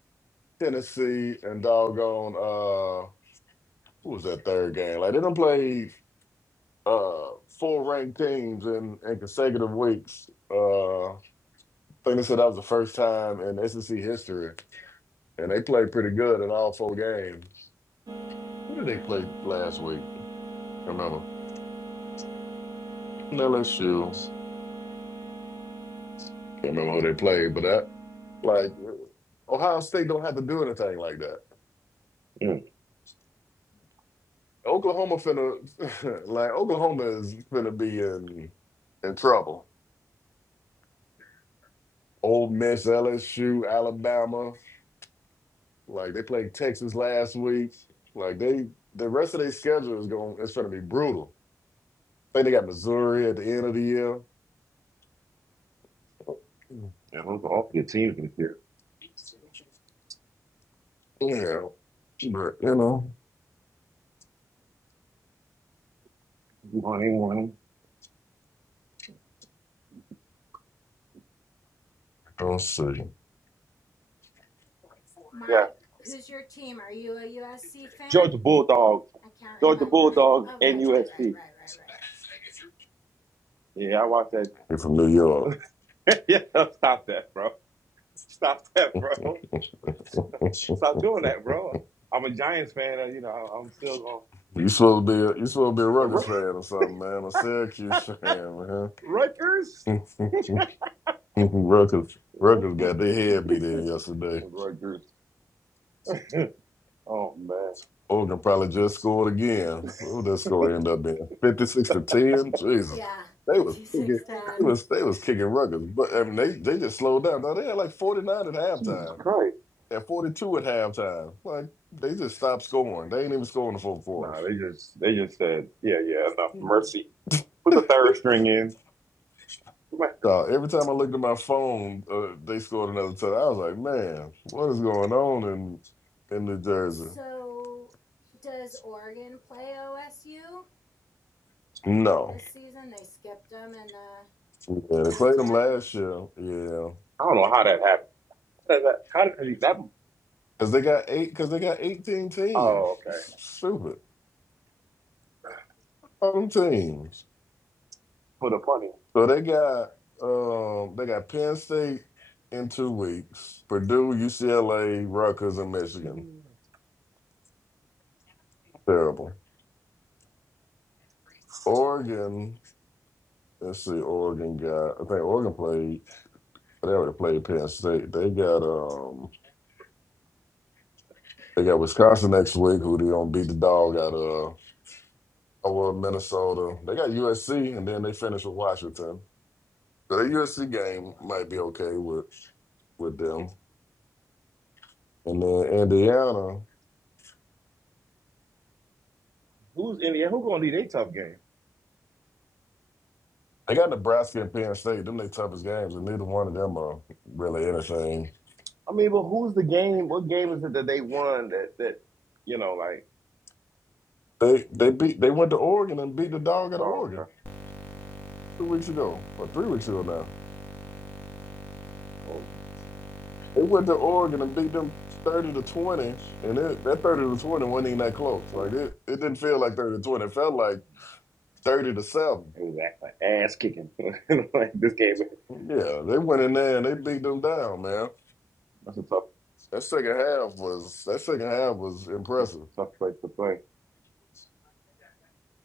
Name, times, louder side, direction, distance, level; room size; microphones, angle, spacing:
voice 1, 0.6-3.1 4.0-5.9 6.9-11.2 12.0-14.9 15.4-17.7 18.7-20.0 20.9-21.2 23.3-24.3 26.2-26.3 26.6-27.9 28.4-29.1 29.5-31.4 34.6-38.5 39.0-39.6 42.2-44.8 45.9-47.8 48.2-51.3 52.3-54.2 56.3-56.4 56.7-56.9 61.2-61.7 62.2-63.1 72.4-73.1 75.2-75.3 81.7-82.7 84.7-85.5 89.6-91.0 91.7-91.8 93.9-94.0 94.5-98.9 99.9-100.6 101.4-102.0 102.4-104.4 108.1-113.0 113.5-114.2 114.6-119.2 119.9-124.5 126.5-126.8 127.3-127.4 127.7-128.1 129.5-129.6 130.2-135.8 136.3-137.1 141.8-142.4 144.7-146.9 150.6-152.8 153.2-154.0 156.2-157.2 159.1-159.9 160.2-166.2 168.9-169.3 171.7-172.6 173.6-176.2 176.8-179.3 181.2-185.0 185.6-189.2 190.1-192.5 193.0-193.5 195.3-196.6 203.7-207.0 207.3-208.3 214.4-217.2 218.6-220.3 223.6-224.9 225.3-231.2 231.6-232.5 235.5-238.1 239.7-242.7, left 3 dB, 40° left, 0.4 m, -25 dB
sound 1, 18.1-28.9, right 2 dB, 75° right, 1.3 m, -39 dB
voice 2, 57.1-58.5 66.6-67.5 75.5-75.7 78.1-79.0 79.6-81.3 83.8-84.5 85.4-85.5 86.1-87.5 88.4-89.4 90.8-91.7 92.1-94.2 96.0-96.4 97.3-97.5 97.9-98.4 99.0-99.7 100.3-100.7 102.4-102.9 103.3-103.4 103.7-103.8 104.4-105.0 106.1-106.5 107.1-107.8 109.8-110.1 114.6-114.7 118.8-119.5 124.2-127.0 127.9-128.7 129.9-130.1 145.1-145.2 147.2-148.0 148.7-149.9 152.5-153.2 155.4-155.6 158.4-158.9 166.0-166.4 199.8-201.3 208.9-211.9 212.5-213.0 216.8-217.2 222.2-222.5 228.5-228.7 232.6-235.3 239.0-239.2 243.0-243.6, right 5 dB, 60° right, 0.4 m, -25 dB
voice 3, 75.3-75.7 76.0-78.3 79.4-80.2 80.4-82.0 112.9-114.7 136.9-137.9 138.3-140.7 142.3-144.3 145.1-145.7, left 2 dB, 65° left, 1.2 m, -41 dB
sound 2, 217.4-228.9, equal, 25° left, 1.0 m, -41 dB
3.3 x 3.0 x 2.8 m
wide cardioid pair, 80°, 6 cm